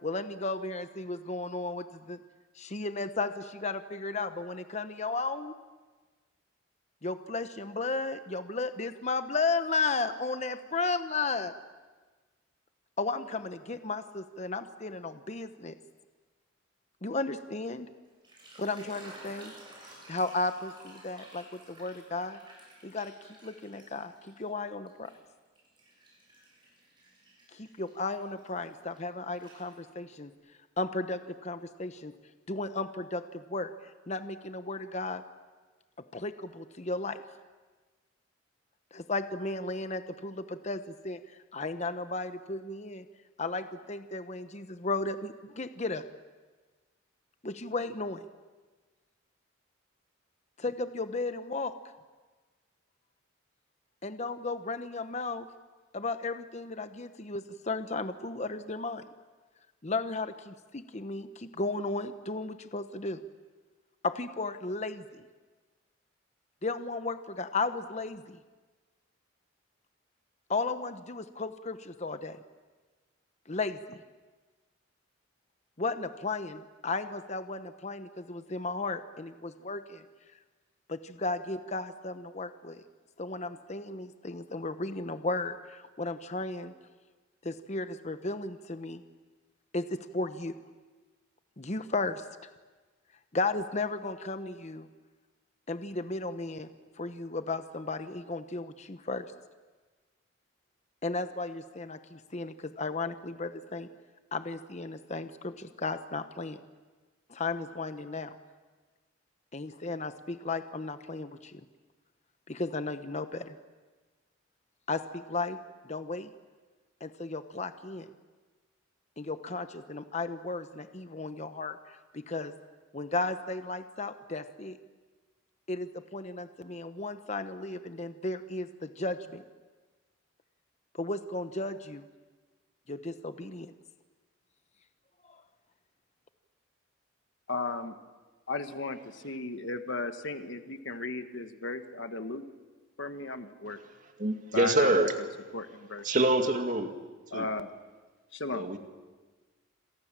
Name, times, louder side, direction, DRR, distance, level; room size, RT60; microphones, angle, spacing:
voice 1, 0.0-2.2 2.5-5.5 7.0-11.6 13.0-15.7 17.0-17.9 18.6-19.5 19.9-22.4 22.8-25.1 27.5-30.3 30.8-32.1 32.5-33.7 34.1-35.2 36.1-37.2 38.9-41.2 41.5-43.0 43.4-46.1 47.4-48.2 50.6-51.7 54.0-55.5 55.9-59.0 59.8-63.2 64.0-65.2 66.6-68.4 70.5-72.4 73.5-74.0 75.8-80.0 80.9-82.8 83.2-86.7 87.4-89.0 89.7-90.6 91.6-92.2 93.3-94.9 95.7-96.7 97.0-99.3 101.0-103.9 104.3-106.6 107.3-108.4 109.5-111.6 112.5-113.5 114.9-115.6 115.8-116.3 117.0-118.1 119.2-122.5 122.9-124.8 125.7-129.4 131.0-132.0 132.9-133.7 135.3-135.4, left 3 dB, 35° left, 10 dB, 0.9 m, -34 dB
sound 1, 18.1-24.5 24.9-29.0 29.3-30.1, right 1 dB, 25° right, 7.9 m, -53 dB
voice 2, 137.5-138.0 138.5-142.4 143.0-143.8 144.5-145.1 145.5-146.0 147.3-147.7 148.3-148.7, left 3 dB, 70° left, 9 dB, 1.4 m, -35 dB
voice 3, 144.2-145.1 146.0-146.9 147.3-147.5 148.5-148.8, right 1 dB, 40° right, 6 dB, 2.3 m, -25 dB
28.0 x 27.0 x 7.4 m, 1.3 s
head